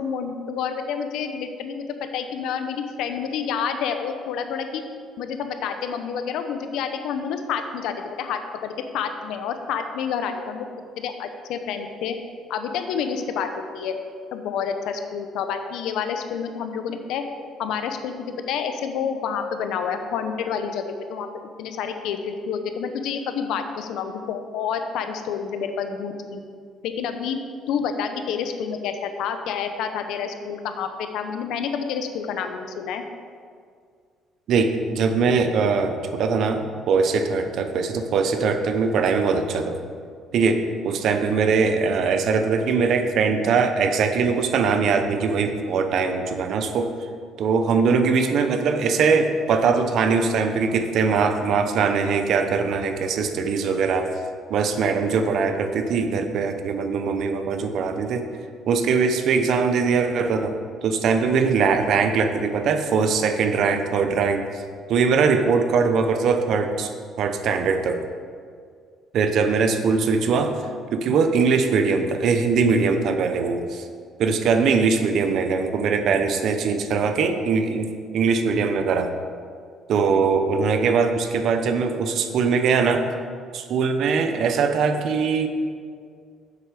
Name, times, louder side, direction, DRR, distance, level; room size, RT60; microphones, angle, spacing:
voice 1, 0.0-1.9 2.1-4.8 5.2-10.7 11.0-12.2 12.5-14.0 14.3-17.2 17.6-20.8 21.1-21.3 21.6-26.4 26.8-27.4 27.7-33.0, left 7 dB, 75° left, 7 dB, 0.7 m, -28 dB
voice 2, 34.5-39.8 40.3-46.9 47.4-54.1 54.5-58.3 58.7-60.5 60.8-64.6 64.9-66.9 67.2-68.0 69.1-70.6 70.9-73.9 74.2-79.1 79.9-83.0 83.5-85.5, right 5 dB, 55° right, 7 dB, 0.6 m, -21 dB
7.8 x 6.0 x 4.9 m, 2.1 s
cardioid pair, 165°, 0 cm